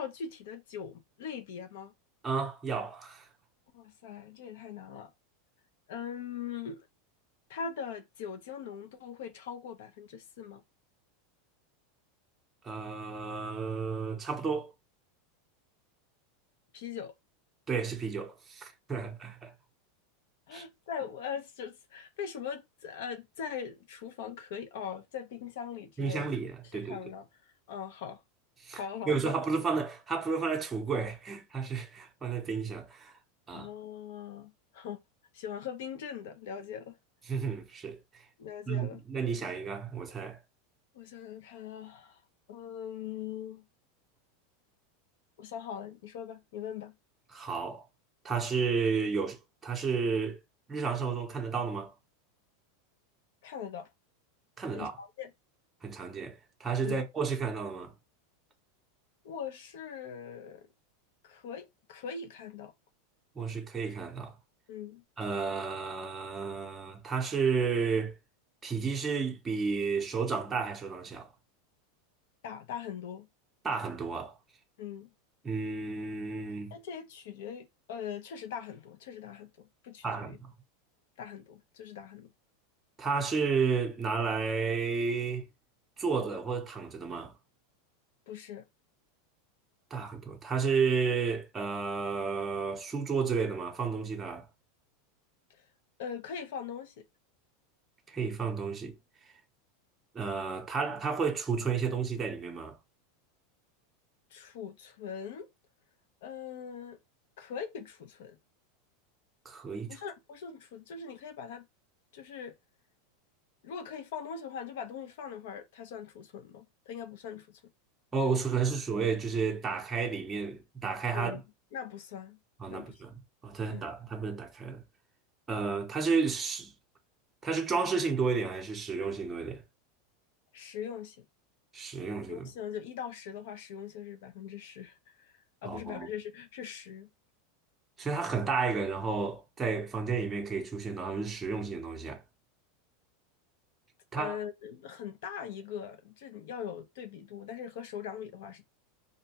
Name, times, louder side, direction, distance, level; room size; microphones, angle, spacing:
voice 1, 0.0-1.9 3.7-5.1 5.9-6.9 7.5-10.6 16.7-17.1 20.5-26.3 26.7-28.2 28.7-29.4 33.5-35.0 35.3-37.0 38.4-39.0 40.9-42.2 42.5-43.6 45.4-46.9 53.4-53.9 54.7-55.3 56.8-57.0 59.2-60.7 61.2-62.7 64.7-65.0 72.4-73.3 74.8-75.1 76.7-80.4 81.2-82.3 88.3-88.7 95.5-95.7 96.0-97.1 104.3-105.5 106.2-107.0 107.4-108.4 109.9-111.7 112.1-112.6 113.6-117.6 118.3-118.4 121.1-121.4 121.7-122.4 122.7-122.9 123.7-123.9 130.5-131.2 132.3-135.3 135.6-137.1 144.2-148.6, left 7 dB, 70° left, 0.6 m, -41 dB
voice 2, 2.2-3.3 12.6-14.7 17.7-19.5 20.5-20.6 26.0-27.0 28.6-28.8 29.1-33.1 33.5-33.7 37.3-38.0 38.7-40.4 47.3-47.8 48.2-50.4 50.7-51.9 54.6-54.9 55.8-57.9 63.4-64.3 65.2-68.2 68.6-71.3 73.6-74.3 75.4-76.7 80.0-80.5 83.0-85.5 86.0-87.3 89.9-94.5 98.1-99.0 100.1-102.8 109.4-110.0 118.1-121.4 122.6-123.1 123.4-124.8 125.5-126.7 127.4-129.6 131.7-132.5 135.6-136.1 138.0-142.2 144.1-144.4, right 5 dB, 15° right, 0.6 m, -32 dB
2.6 x 2.2 x 2.8 m
supercardioid pair, 155°, 0 cm